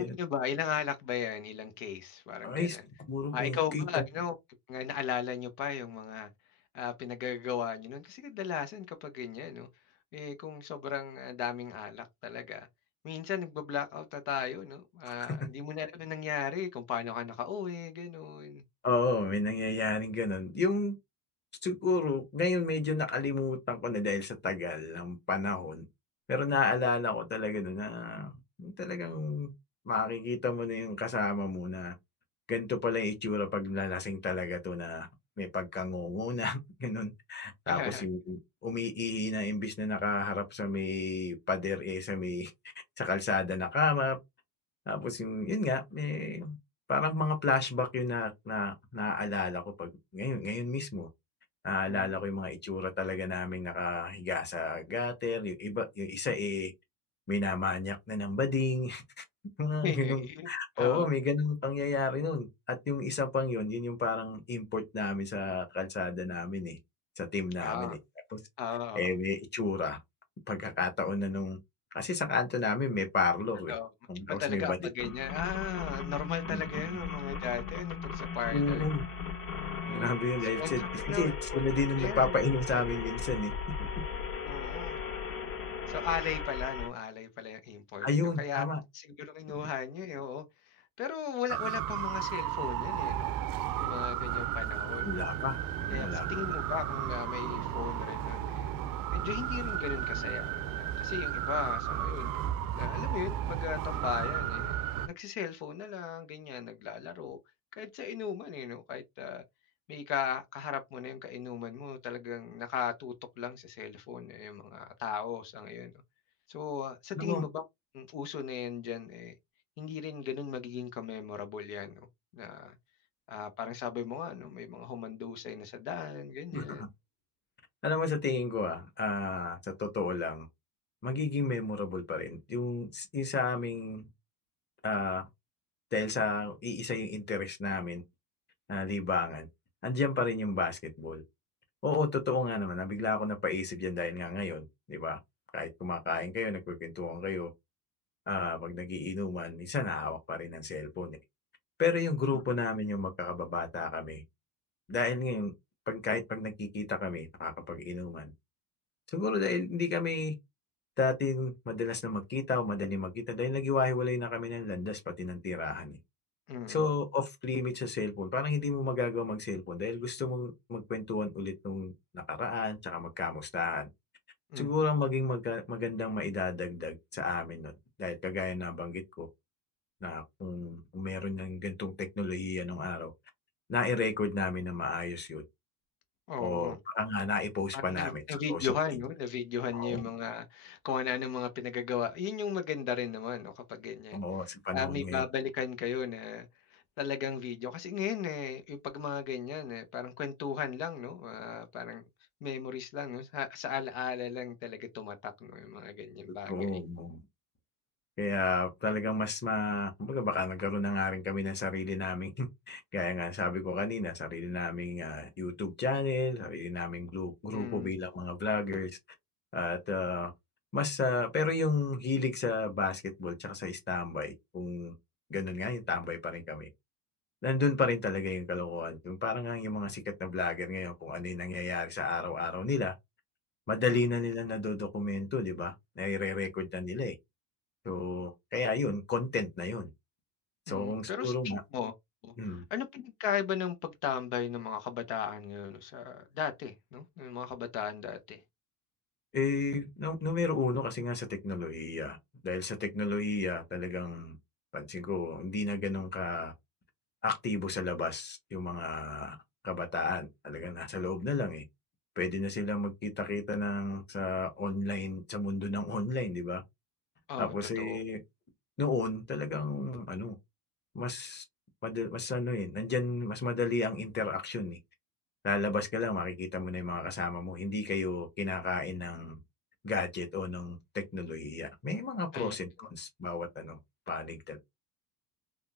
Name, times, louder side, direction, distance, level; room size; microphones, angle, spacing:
voice 1, 0.0-2.8 3.3-4.4 4.7-6.3 6.7-9.7 10.1-12.7 13.0-18.6 37.7-38.0 51.9-52.2 59.8-60.5 60.8-61.1 67.6-68.0 68.6-69.1 73.7-73.9 74.3-78.9 79.8-80.3 80.6-81.6 82.0-82.8 84.4-85.0 85.9-88.1 88.4-88.7 88.9-90.4 90.8-93.3 93.8-95.2 95.9-98.7 99.1-102.3 102.7-104.8 105.0-107.4 107.8-109.4 109.9-115.9 116.5-117.6 117.9-119.3 119.8-121.9 122.3-122.8 123.3-126.8 152.3-152.4 166.5-166.9 174.5-174.7 186.3-186.8 187.7-194.2 194.7-202.0 202.4-206.5 217.5-217.9 233.9-234.0 240.7-241.9 242.2-248.4 267.3-268.0 282.3-282.6, left 8 dB, 75° left, 0.9 m, -37 dB
voice 2, 2.4-2.8 3.1-4.0 15.0-15.4 18.8-20.9 21.6-25.8 26.3-28.3 28.6-29.5 29.8-31.9 32.5-35.1 35.4-42.5 43.0-44.2 44.9-46.6 46.9-51.1 51.6-56.7 57.3-59.2 59.6-66.8 67.2-68.0 68.3-68.4 69.0-70.0 70.5-71.6 71.9-73.7 74.1-74.9 76.4-76.6 78.5-79.0 79.9-83.5 88.0-88.8 95.0-96.3 117.1-117.4 126.5-126.9 127.8-130.5 131.0-134.0 134.8-135.2 135.9-138.0 138.7-139.5 139.8-141.2 141.8-145.2 145.5-147.5 148.3-151.2 151.8-154.2 154.9-155.5 155.9-158.3 159.1-160.3 161.0-166.0 166.7-173.9 174.6-177.7 178.0-179.3 180.0-183.1 183.7-185.4 186.4-188.2 188.5-188.7 189.7-190.1 194.1-195.2 206.5-207.2 208.2-218.9 219.5-220.3 220.7-224.9 225.3-226.7 227.4-232.9 233.7-237.1 237.8-239.9 240.7-241.6 242.4-242.6 249.3-252.2 252.4-254.4 254.7-256.5 257.2-259.4 259.6-261.6 262.2-266.6 267.4-268.2 268.8-270.3 270.9-271.4 271.8-274.8 275.4-279.3 279.8-283.8 284.1-284.6, left 4 dB, 25° left, 1.0 m, -32 dB
sound 1, 75.0-86.9, left 6 dB, 45° left, 1.5 m, -37 dB
sound 2, 91.5-105.1, right 12 dB, 50° right, 0.5 m, -33 dB
3.6 x 2.3 x 2.3 m
supercardioid pair, 95°, 45 cm